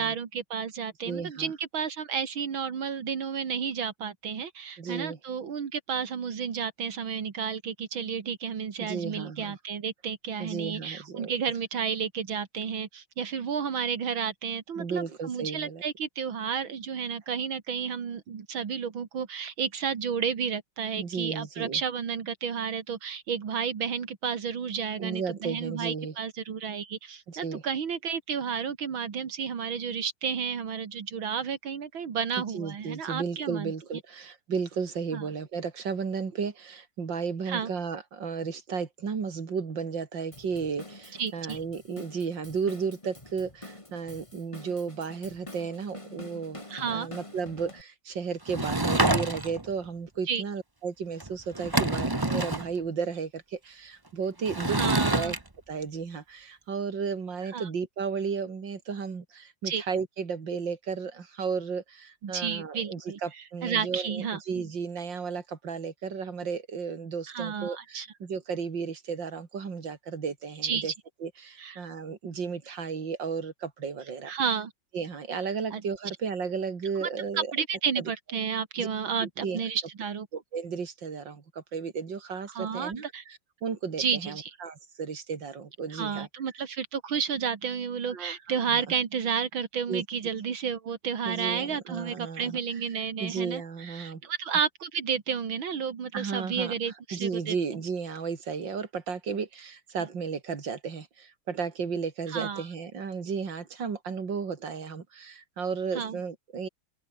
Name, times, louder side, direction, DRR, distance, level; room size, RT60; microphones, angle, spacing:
voice 1, 0.0-33.7 35.1-35.2 37.5-37.7 41.2-41.6 46.7-47.1 50.3-50.4 54.6-55.3 57.5-57.7 59.6-59.8 62.2-63.2 63.6-64.4 67.3-68.1 70.6-70.9 71.6-71.8 74.3-74.7 75.7-75.8 77.0-77.1 77.3-80.3 82.5-83.2 84.0-84.5 85.9-97.5 102.3-102.7 105.9-106.2, right 7 dB, 85° right, 2.8 m, -31 dB
voice 2, 1.0-1.5 4.8-5.2 8.8-9.6 10.4-11.3 14.8-15.8 21.0-21.8 25.0-26.1 27.3-27.6 32.5-46.6 46.9-54.8 55.1-55.4 55.7-70.9 71.2-74.3 74.9-77.5 78.0-78.1 78.8-78.9 79.2-79.6 80.3-86.3 88.1-88.4 88.7-88.8 89.9-90.0 91.2-92.6 93.2-94.2 96.1-96.7 97.1-106.7, right 5 dB, 65° right, 3.4 m, -34 dB
Drum kit / Drum, 40.3-47.8, left 1 dB, 15° left, 3.3 m, -47 dB
Sliding door / Wood, 48.5-49.7 51.2-51.3 51.5-52.7 54.4-55.4, right 2 dB, 10° right, 1.5 m, -26 dB
open air
omnidirectional pair, 2.1 m